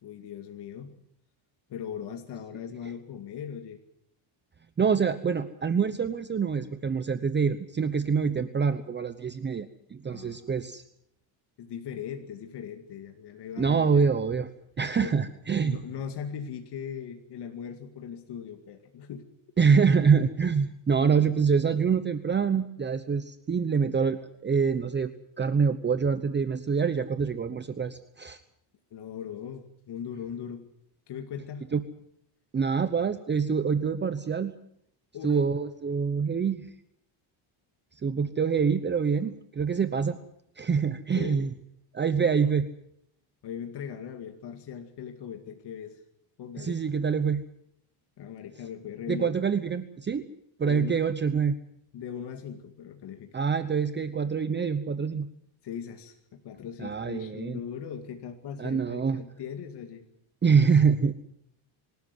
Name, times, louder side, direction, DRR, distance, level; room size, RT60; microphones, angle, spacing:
voice 1, 0.0-1.0 1.7-3.8 10.1-10.5 11.6-14.1 15.0-15.1 15.6-19.2 28.9-30.7 31.1-31.7 35.1-35.4 41.1-41.4 42.2-42.3 43.4-46.0 46.4-46.8 48.2-49.3 50.7-51.1 51.9-53.4 55.6-60.1, left 8 dB, 55° left, 5 dB, 2.3 m, -39 dB
voice 2, 4.8-10.8 13.6-14.5 14.8-15.8 19.6-28.4 31.7-31.8 32.5-34.5 35.2-36.7 38.0-40.2 40.6-41.5 41.9-42.7 46.6-47.4 49.1-50.2 50.6-51.6 53.3-55.3 56.8-57.6 58.6-59.2 60.4-61.1, right 6 dB, 20° right, 11 dB, 0.9 m, -25 dB
25.5 x 13.0 x 9.4 m, 0.74 s
cardioid pair, 135°, 48 cm